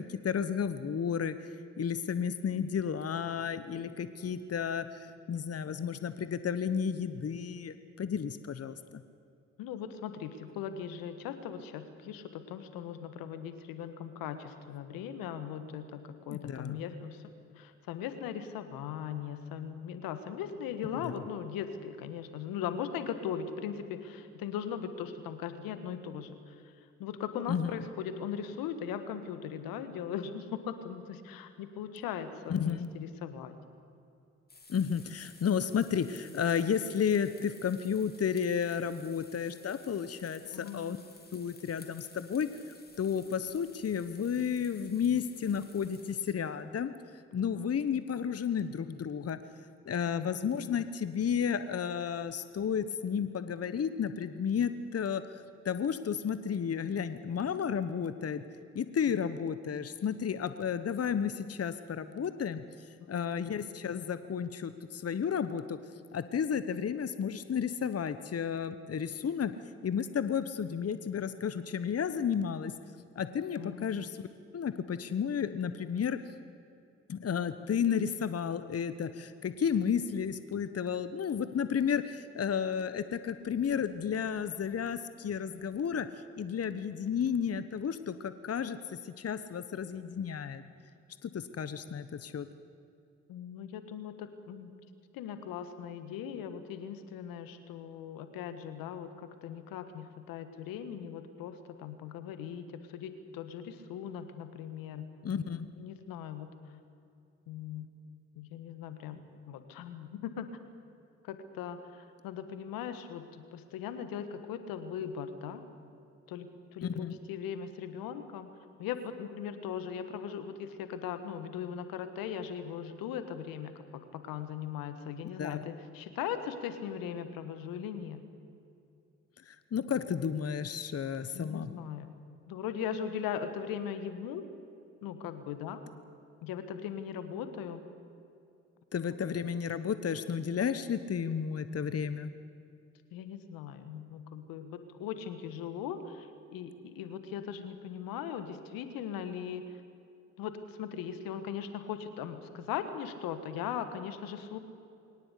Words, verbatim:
какие-то разговоры или совместные дела, или какие-то, не знаю, возможно, приготовление еды. Поделись, пожалуйста. Ну вот смотри, психологи же часто вот сейчас пишут о том, что нужно проводить с ребенком качественное время, вот это какое-то Да, там мес- ну, со- совместное рисование, совме- да, совместные дела, да, вот, ну, детские, конечно же. Ну да, можно и готовить, в принципе, это не должно быть то, что там каждый день одно и то же. Ну вот как у нас мгм, происходит, он рисует, а я в компьютере, да, делаю работу, ну то есть не получается вместе мгм. рисовать. Мгм. Ну, смотри, а, если ты в компьютере работаешь, да, получается, Мгм. а он рисует рядом с тобой, то, по сути, вы вместе находитесь рядом, но Мгм. вы не погружены друг в друга. Э, Возможно, тебе э, стоит с ним поговорить на предмет э, того, что, смотри, глянь, мама работает, и ты работаешь. Смотри, а п- давай мы сейчас поработаем, а, я сейчас закончу тут свою работу, а ты за это время сможешь нарисовать э, рисунок, и мы с тобой обсудим. Я тебе расскажу, чем я занималась, а ты мне Мгм. покажешь свой рисунок и почему, э, например, э, ты нарисовал это, какие мысли испытывал. Ну, вот, например, э, это как пример для завязки разговора и для объединения того, что, как кажется, сейчас вас разъединяет. Что ты скажешь на этот счет? Ну, я думаю, это м, действительно классная идея. Вот единственное, что, опять же, да, вот как-то никак не хватает времени, вот просто там поговорить, обсудить тот же рисунок, например. Мгм. Не знаю, вот м, я не знаю, прям вот как-то надо, понимаешь, вот постоянно делать какой-то выбор, да? То ли то ли Мгм. провести время с ребенком. Ну, я вот, например, тоже, я провожу, вот если я когда, ну, веду его на карате, я же его жду это время, ка пок пока он занимается. Я не знаю, Да. это считается, что я с ним время провожу или нет? Ну, как ты думаешь, э, Ну, не сама? знаю. Ну, вроде я же уделяю это время ему, ну, как бы, да. Я в это время не работаю. Ты в это время не работаешь, но уделяешь ли ты ему это время? Я не знаю. Ну, как бы, вот очень тяжело. И и и вот я даже не понимаю, действительно ли. Вот смотри, если он, конечно, хочет там сказать мне что-то, я, конечно же, слушаю.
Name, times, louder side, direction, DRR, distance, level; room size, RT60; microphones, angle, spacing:
voice 1, 0.0-1.5 1.8-9.0 16.3-16.8 20.9-21.2 27.5-27.7 32.5-32.9 34.7-41.0 41.3-46.9 47.3-49.4 49.8-55.2 55.6-58.4 58.7-62.6 63.1-65.8 66.1-69.5 69.8-72.7 73.1-74.2 74.5-76.2 77.1-86.1 86.3-90.6 91.2-92.5 105.2-105.7 116.8-117.2 125.4-125.6 129.5-131.7 138.9-142.3, left 7 dB, 45° left, 12 dB, 1.1 m, -32 dB
voice 2, 9.6-17.2 17.5-26.5 27.0-33.6 40.5-40.8 47.5-47.6 50.1-50.3 63.1-63.2 73.6-73.9 93.3-94.7 95.1-105.1 105.8-106.5 107.5-107.9 108.3-110.5 111.2-115.6 116.3-118.5 118.8-123.7 124.1-128.2 131.3-132.2 132.5-134.4 135.0-135.8 136.4-137.8 143.1-149.8 150.4-154.6, left 8 dB, 75° left, 10 dB, 1.6 m, -39 dB
sound 1, 34.5-46.3, left 3 dB, 25° left, 3.6 m, -56 dB
22.5 x 18.5 x 8.4 m, 2.5 s
hypercardioid pair, 40°, 34 cm